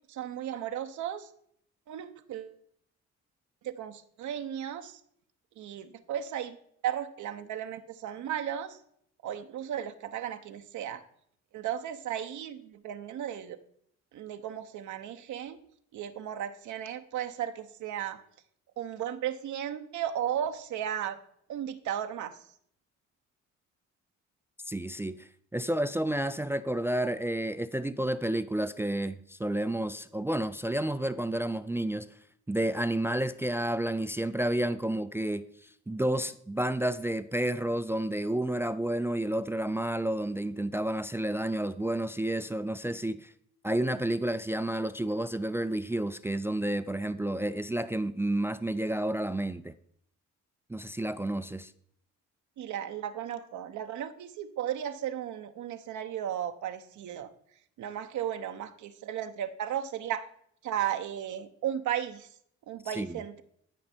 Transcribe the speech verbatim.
son muy amorosos, unos que con sus dueños, y después hay perros que lamentablemente son malos, o incluso de los que atacan a quienes sea. Entonces ahí, dependiendo de, de cómo se maneje y de cómo reaccione, puede ser que sea un buen presidente o sea un dictador más. Sí, sí. Eso, eso me hace recordar eh, este tipo de películas que solemos, o bueno, solíamos ver cuando éramos niños, de animales que hablan y siempre habían como que dos bandas de perros donde uno era bueno y el otro era malo, donde intentaban hacerle daño a los buenos y eso. No sé si hay una película que se llama Los Chihuahuas de Beverly Hills, que es donde, por ejemplo, e- es la que más me llega ahora a la mente. No sé si la conoces. Sí, la, la conozco, la conozco y sí podría ser un, un escenario parecido. No más que bueno, más que solo entre perros, sería ya eh, un país, un país Sí. entero.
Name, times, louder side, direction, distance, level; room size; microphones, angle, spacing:
voice 1, 0.1-1.3 1.9-2.5 3.6-5.0 5.6-6.6 6.8-8.8 9.2-11.0 11.5-13.6 14.1-15.6 15.9-18.2 18.8-21.2 21.5-22.3 52.6-57.3 57.8-60.3 60.6-62.3 62.7-63.4, right 10 dB, 75° right, 0.8 m, -35 dB
voice 2, 24.7-32.1 32.5-35.5 35.9-43.3 43.6-49.7 50.7-51.7 63.0-63.2, right 1 dB, 10° right, 0.3 m, -30 dB
12.5 x 5.2 x 4.3 m
cardioid pair, 90°, 30 cm